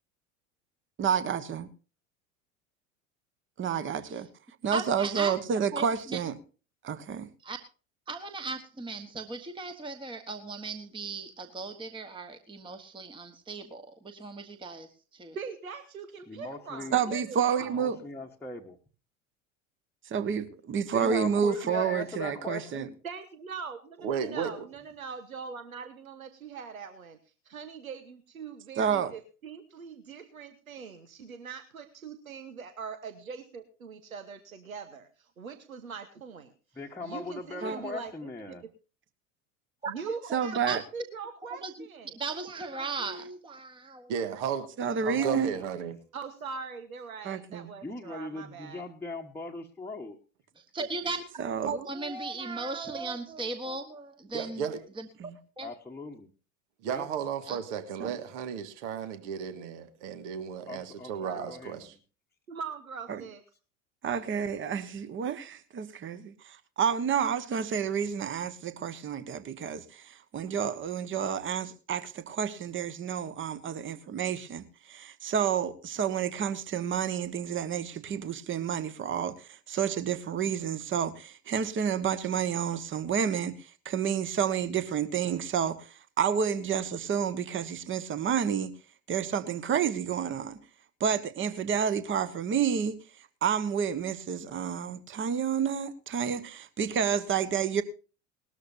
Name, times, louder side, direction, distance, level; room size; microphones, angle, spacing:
voice 1, 1.0-1.7 3.6-4.3 4.6-6.3 6.8-7.3 16.9-18.0 20.1-22.9 28.8-29.1 37.6-37.8 40.3-40.8 44.8-45.5 47.2-47.7 51.4-51.7 55.2-55.4 58.0-58.1 63.1-63.2 64.0-88.7 89.1-90.6 91.0-93.0 93.4-97.8, right 7 dB, 30° right, 1.3 m, -30 dB
voice 2, 4.7-5.3 5.7-6.2 7.4-7.6 8.1-15.4 39.8-39.9 40.3-40.8 41.6-44.1 50.6-54.7 55.0-55.1 55.6-55.7 57.5-57.6, right 3 dB, 10° right, 1.2 m, -37 dB
voice 3, 15.3-17.8 23.0-23.8 24.2-27.2 27.4-38.6 39.9-40.5 40.9-42.2 46.1-48.8 51.6-51.9 61.2-61.5 62.5-63.4, right 5 dB, 80° right, 1.3 m, -42 dB
voice 4, 16.3-17.0 17.7-18.8 20.9-22.9 36.7-38.6 45.0-45.6 47.8-50.2 50.8-50.9 55.6-56.3 56.8-57.1 60.7-61.9, left 3 dB, 5° left, 1.3 m, -39 dB
voice 5, 24.0-24.7 44.1-44.7 45.0-46.0 54.3-54.8 56.8-61.9, right 7 dB, 60° right, 1.6 m, -34 dB
19.0 x 13.0 x 2.7 m
figure-of-eight pair, 80°, 41 cm